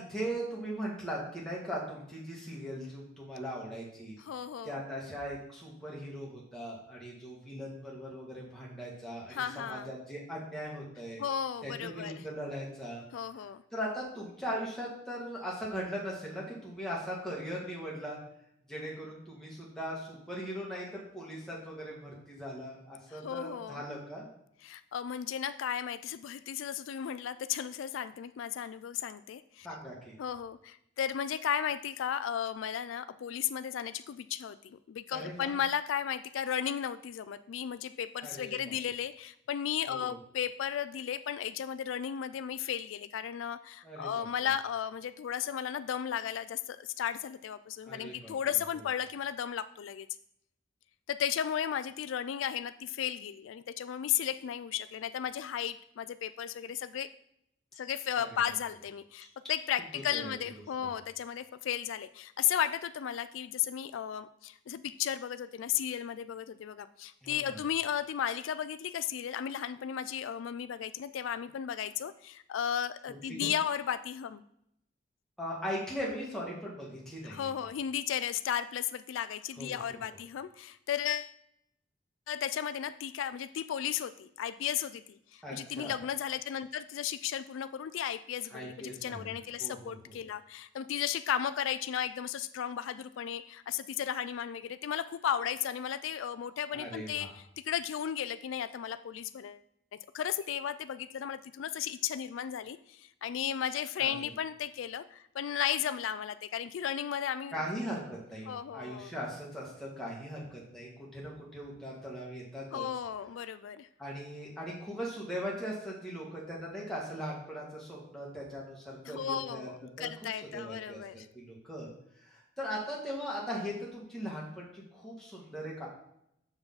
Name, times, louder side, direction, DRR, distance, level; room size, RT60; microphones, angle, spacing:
voice 1, 0.0-4.2 4.6-11.2 11.6-13.0 13.7-18.2 18.7-24.3 29.6-30.1 35.1-35.5 38.2-38.7 39.9-40.2 43.8-44.3 47.8-48.3 58.2-58.3 59.9-60.3 67.2-67.6 73.3-73.5 75.4-77.5 79.6-80.2 85.4-85.9 88.5-89.3 89.6-90.1 96.7-97.3 104.0-104.3 107.5-112.8 114.0-119.7 120.0-120.1 120.5-121.0 121.3-121.9 122.2-125.9, equal, 5° left, -5 dB, 2.1 m, -39 dB
voice 2, 4.2-4.8 9.3-9.9 11.2-12.2 13.1-13.6 23.1-23.8 24.6-29.7 30.2-50.1 51.1-57.1 57.8-74.4 77.2-81.3 82.3-99.6 100.1-107.6 108.5-109.1 112.7-113.9 119.1-121.3, left 9 dB, 85° left, 14 dB, 0.3 m, -35 dB
7.0 x 6.7 x 4.0 m, 0.76 s
head